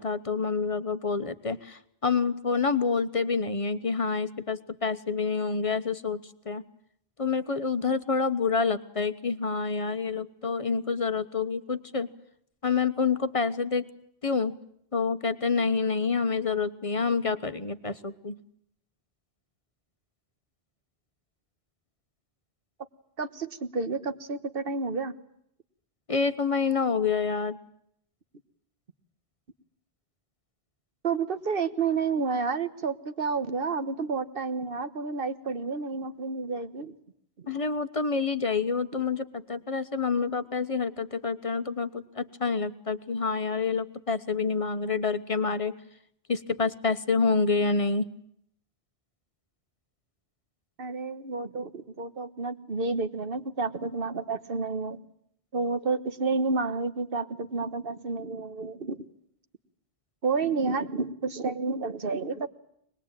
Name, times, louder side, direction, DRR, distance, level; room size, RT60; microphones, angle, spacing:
voice 1, 0.0-6.6 7.2-12.1 12.6-13.9 14.2-14.5 14.9-18.4 26.1-27.6 37.5-45.8 46.3-48.1, left 5 dB, 30° left, 11 dB, 1.1 m, -28 dB
voice 2, 23.2-25.1 31.0-36.9 50.8-55.0 55.5-59.0 60.2-62.5, right 4 dB, 60° right, 11 dB, 1.5 m, -30 dB
24.5 x 20.5 x 8.9 m, 0.71 s
omnidirectional pair, 1.1 m